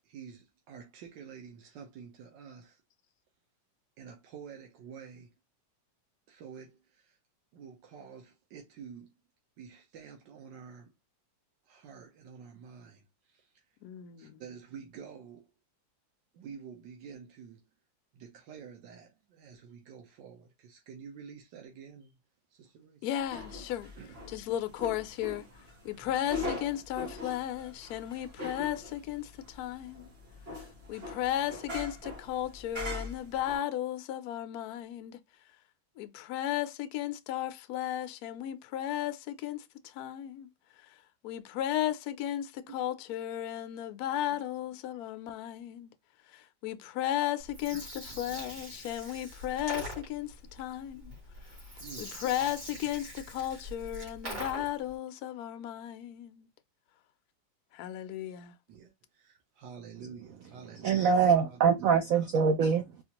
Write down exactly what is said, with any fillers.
he's articulating something to us in a poetic way, so it will cause it to be stamped on our heart and on our mind. Mm. That as we go, we will begin to declare that as we go forward. Because can you release that again, Sister Ray? Yeah, sure. Just a little chorus here. We press against our flesh and we press against the time. We press against the culture and the battles of our mind. We press against our flesh and we press against the time. We press against the culture and the battles of our mind. We press against the flesh and we press against the time. We press against the culture and the battles of our mind. Hallelujah. Yeah. Hallelujah. Hallelujah. Amen. Apostle Jody.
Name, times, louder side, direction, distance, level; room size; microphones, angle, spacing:
voice 1, 0.0-2.8 4.0-5.3 6.3-7.2 7.5-9.1 9.6-10.9 11.6-13.8 14.2-15.5 16.3-17.7 18.1-22.2 22.5-23.1 24.0-24.4 26.0-26.1 42.7-42.8 44.3-44.4 47.7-47.8 48.1-48.5 50.6-50.7 51.8-52.2 58.7-61.0 61.5-61.6, right 7 dB, 70° right, 1.4 m, -49 dB
voice 2, 13.8-14.4 23.0-23.9 24.3-25.5 25.8-30.1 30.9-35.2 36.0-40.5 40.8-45.9 46.3-47.8 48.2-51.1 52.0-56.5 57.7-58.6, left 12 dB, 80° left, 0.8 m, -35 dB
sound 1, 23.2-33.6, left 2 dB, 35° right, 1.3 m, -42 dB
Gurgling, 47.4-54.9, equal, 55° right, 2.3 m, -43 dB
voice 3, 60.8-63.0, right 6 dB, 85° right, 0.7 m, -24 dB
4.2 x 2.4 x 2.8 m
omnidirectional pair, 2.1 m